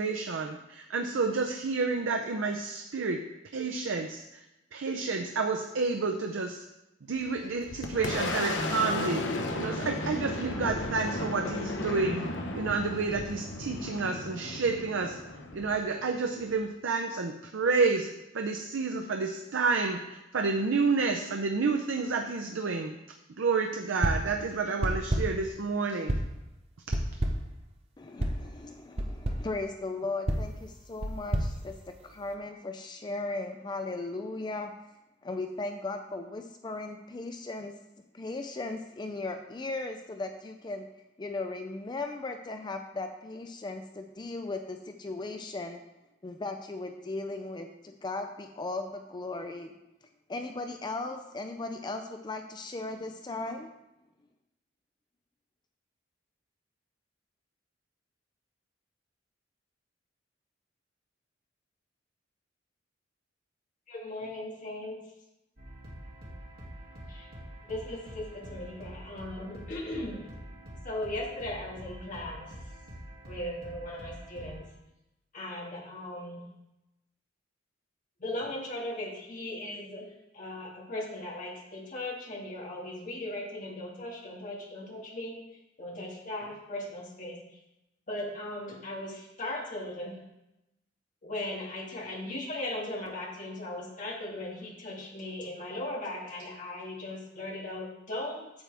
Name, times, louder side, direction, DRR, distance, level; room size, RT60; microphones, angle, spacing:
voice 1, 0.0-3.2 3.5-4.2 4.7-6.6 7.1-9.2 9.5-12.3 12.5-15.2 15.5-18.1 18.3-22.9 23.4-26.2, right 4 dB, 85° right, 4 dB, 0.6 m, -29 dB
Boom, 7.2-16.6, left 2 dB, 70° left, 0.9 m, -35 dB
sound 1, 24.0-24.4 24.8-25.5 26.1-26.4 26.9-27.6 28.2-28.5 29.0-29.5 30.3-32.3, right 1 dB, 30° right, 0.8 m, -31 dB
voice 2, 28.0-34.7 35.2-37.7 38.1-40.9 41.2-45.8 46.2-49.7 50.3-53.7, left 2 dB, 25° left, 6 dB, 0.4 m, -37 dB
voice 3, 63.9-65.0 67.1-67.3 67.6-70.2 70.8-72.5 73.2-74.7 75.3-76.4 78.2-80.1 80.3-85.4 85.8-87.6 88.1-90.2 91.2-98.4, left 1 dB, 40° left, -3 dB, 1.9 m, -38 dB
sound 2, 65.6-74.6, equal, 55° right, 2.3 m, -46 dB
8.9 x 7.4 x 3.5 m, 0.93 s
head